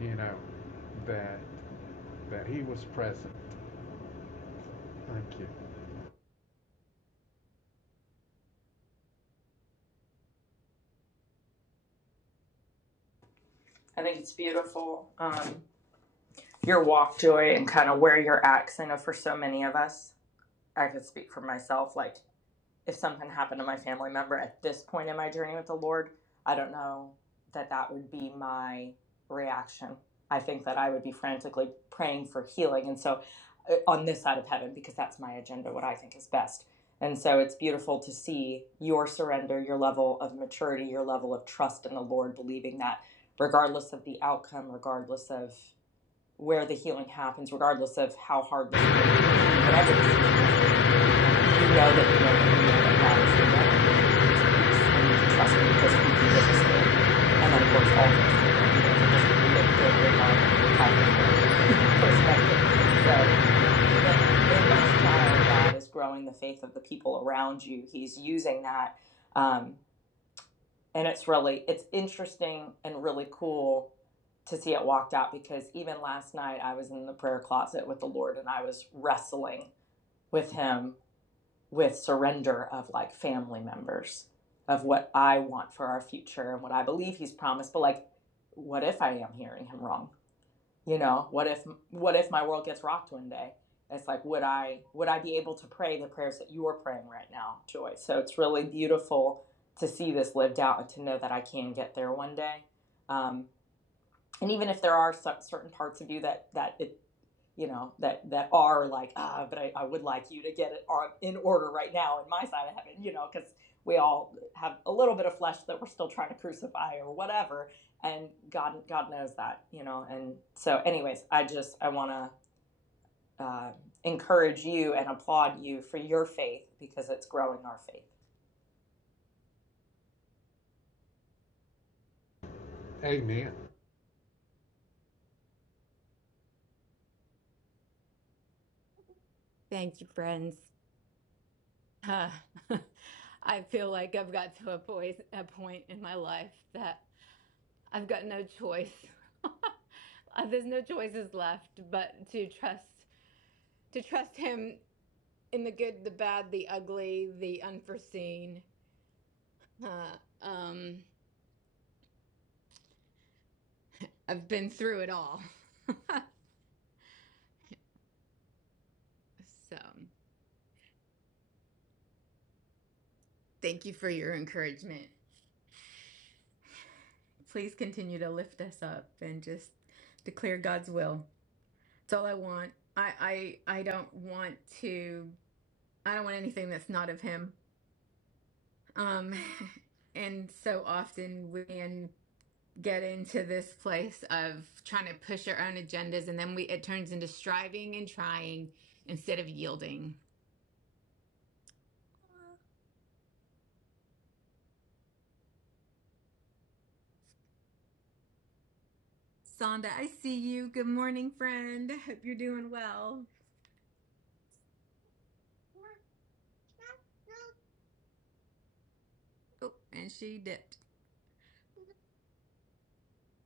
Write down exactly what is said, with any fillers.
you know, that that he was present. Thank you. I think it's beautiful, um, your walk, Joy, and kind of where you're at, because I know for so many of us, I could speak for myself, like, if something happened to my family member at this point in my journey with the Lord, I don't know that that would be my reaction. I think that I would be frantically praying for healing, and so on this side of heaven, because that's my agenda, what I think is best. And so it's beautiful to see your surrender, your level of maturity, your level of trust in the Lord, believing that regardless of the outcome, regardless of where the healing happens, regardless of how hard this is, whatever this is, you know that you know that you know that God is the one who gives peace, and you can trust Him because He can give us good. And then, of course, all things are good. He doesn't just look good with our perspective. So, in this trial, God is growing the faith of the people around you. He's using that. Um, and it's really, it's interesting and really cool to see it walked out, because even last night I was in the prayer closet with the Lord and I was wrestling with Him with surrender of like family members, of what I want for our future and what I believe He's promised. But like, what if I am hearing Him wrong? You know, what if, what if my world gets rocked one day? It's like, would I, would I be able to pray the prayers that you're praying right now, Joy? So it's really beautiful to see this lived out and to know that I can get there one day. Um, and even if there are certain parts of you that, that it, you know, that, that are like, ah, but I, I would like you to get it in order right now in my side of heaven, you know, because we all have a little bit of flesh that we're still trying to crucify or whatever. And God, God knows that, you know. And so anyways, I just, I want to uh, encourage you and applaud you for your faith, because it's growing our faith. Amen. Thank you, friends. Uh, I feel like I've got to a point, a point in my life that I've got no choice. There's no choices left but to trust, to trust Him in the good, the bad, the ugly, the unforeseen. Uh, um, I've been through it all. So, thank you for your encouragement. Please continue to lift us up and just declare God's will. That's all I want. I, I, I don't want to, I don't want anything that's not of Him. Um, and so often we can get into this place of trying to push our own agendas, and then we, it turns into striving and trying instead of yielding. Sonda, I see you. Good morning, friend. Hope you're doing well. Oh, and she dipped.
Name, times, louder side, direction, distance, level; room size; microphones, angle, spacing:
voice 1, 0.0-6.1 132.4-133.7, left 2 dB, 40° left, 0.7 m, -38 dB
voice 2, 14.0-15.6 16.4-20.0 20.8-22.1 22.9-26.1 26.5-27.1 27.5-28.9 29.3-30.0 30.3-36.6 37.0-43.0 43.4-45.6 46.4-50.7 51.3-56.9 57.4-60.4 60.7-63.3 63.9-68.9 69.3-69.8 70.9-73.9 74.5-79.7 80.3-80.9 81.7-84.2 84.7-88.0 88.6-90.1 90.9-93.5 93.9-99.4 99.8-102.6 103.1-103.5 104.4-106.9 107.6-113.4 113.9-117.6 118.0-122.3 123.4-123.7 124.0-126.6 127.0-127.8, left 1 dB, 15° left, 0.9 m, -31 dB
sound 1, 48.7-65.7, left 6 dB, 75° left, 0.4 m, -21 dB
voice 3, 140.2-140.5 142.0-142.4 142.7-146.5 146.7-147.0 147.9-148.9 149.4-152.8 153.9-154.8 155.5-158.6 159.8-161.0 164.3-165.5 165.9-166.2 169.7-170.1 173.6-175.1 175.8-176.1 176.7-176.9 177.5-179.6 180.3-181.2 182.1-182.7 183.0-185.4 186.1-187.5 189.0-189.8 190.1-192.1 192.8-198.7 199.1-200.1 202.4-202.5 209.6-213.3 215.8-215.9 216.8-217.0 217.3-217.5 219.6-220.6, right 6 dB, 45° right, 0.3 m, -36 dB
6.2 x 4.5 x 4.5 m
head